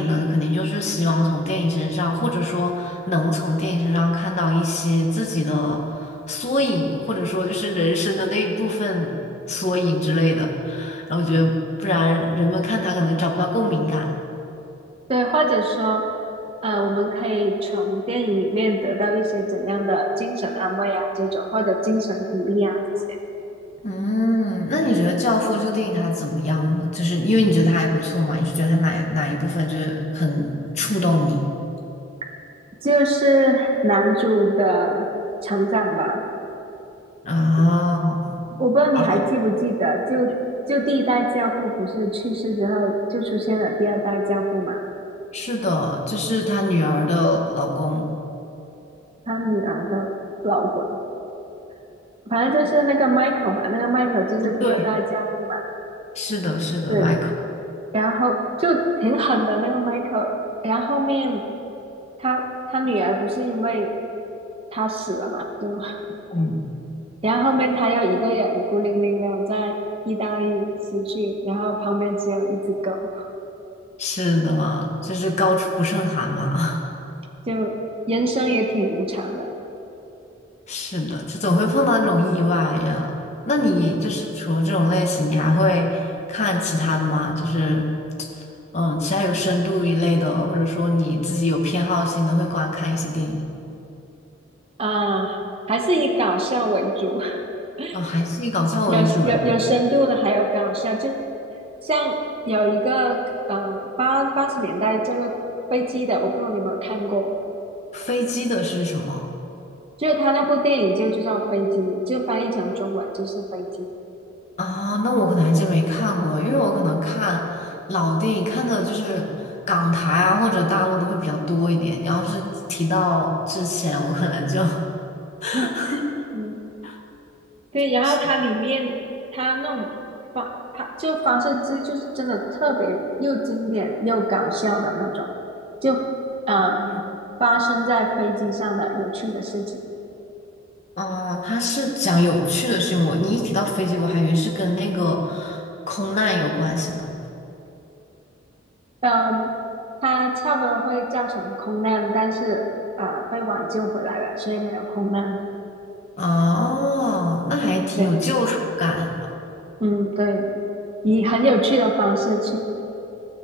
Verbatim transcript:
们肯定就是希望从电影身上，或者说能从电影身上看到一些自己的缩影，或者说就是人生的那一部分缩影之类的。然后我觉得，不然人们看它可能找不到共鸣感。对，或者说，呃，我们可以从电影里面得到一些怎样的精神安慰啊，这种或者精神鼓励啊这些。嗯，那你觉得《教父》这个电影它怎么样呢？就是因为你觉得它还不错嘛，你是觉得它哪哪一部分就是很触动你？就是男主的成长吧。啊，我不知道你还记不记得，就就第一代教父不是去世之后，就出现了第二代教父嘛？是的，就是他女儿的老公。他女儿的老公。反正就是那个 Michael 嘛，那个 Michael 就是第二代教父嘛。是的，是的，Michael。然后就挺狠的那个 Michael，然后后面他他女儿不是因为他死了嘛，对吧？嗯。然后后面他又一个人孤零零的在意大利死去，然后旁边只有一只狗。是的嘛，就是高处不胜寒嘛。就人生也挺无常的。是的，就总会碰到那种意外呀。那你就是除了这种类型，你还会看其他的吗？就是，嗯，其他有深度一类的，或者说你自己有偏好性的，会观看一些电影？啊，还是以搞笑为主。啊，还是以搞笑为主。有有有深度的，还有搞笑，就像有一个呃八八十年代这个飞机的，我不知道你有没有看过。飞机的是什么？就是他那部电影就就叫飞机，就翻译成中文就是飞机。啊，那我可能还真没看过，因为我可能看老电影看的就是港台啊或者大陆的会比较多一点。要是提到之前，我可能就对，然后它里面它那种方，它就方式就是真的特别又经典又搞笑的那种，就呃发生在飞机上的有趣的事情。哦，他是讲有趣的事情。我你一提到飞机，我还以为是跟那个空难有关系呢。嗯，他差不多会造成空难，但是啊、呃、被挽救回来了，所以没有空难。哦，那还挺有救赎感的。嗯，对，以很有趣的方式去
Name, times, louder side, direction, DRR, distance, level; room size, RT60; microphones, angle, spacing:
voice 1, 0.0-9.1 9.5-14.1 23.8-31.4 37.2-38.5 38.9-39.1 45.3-48.1 54.4-54.8 56.1-57.3 66.3-66.6 74.0-76.8 80.7-83.1 83.5-87.9 88.2-88.3 88.7-93.4 97.9-99.3 107.9-109.2 114.6-124.8 125.4-126.0 126.8-127.0 128.0-128.2 136.7-137.0 141.0-147.1 156.2-159.3, left 1 dB, 35° left, 2 dB, 1.0 m, -22 dB
voice 2, 15.1-16.0 16.6-22.8 32.8-35.2 35.4-36.2 38.5-40.3 40.7-44.8 49.3-50.1 50.4-50.8 52.3-55.6 56.9-57.1 57.9-60.3 60.6-61.4 62.2-63.9 64.7-66.0 67.2-69.7 70.1-73.3 77.5-77.7 78.1-79.5 83.8-84.0 94.8-95.4 95.7-97.4 97.8-98.0 98.9-101.2 101.8-102.1 102.5-103.2 103.5-105.3 105.7-107.3 110.0-113.9 125.5-126.0 126.3-126.6 127.7-128.9 129.3-129.9 130.3-130.5 130.7-135.3 135.8-136.0 136.5-136.8 137.4-139.6 149.0-149.5 150.0-152.6 153.0-155.4 158.0-158.2 159.8-160.6 161.0-162.6, right 1 dB, 30° right, 2 dB, 0.9 m, -22 dB
16.0 x 6.9 x 3.6 m, 3.0 s
head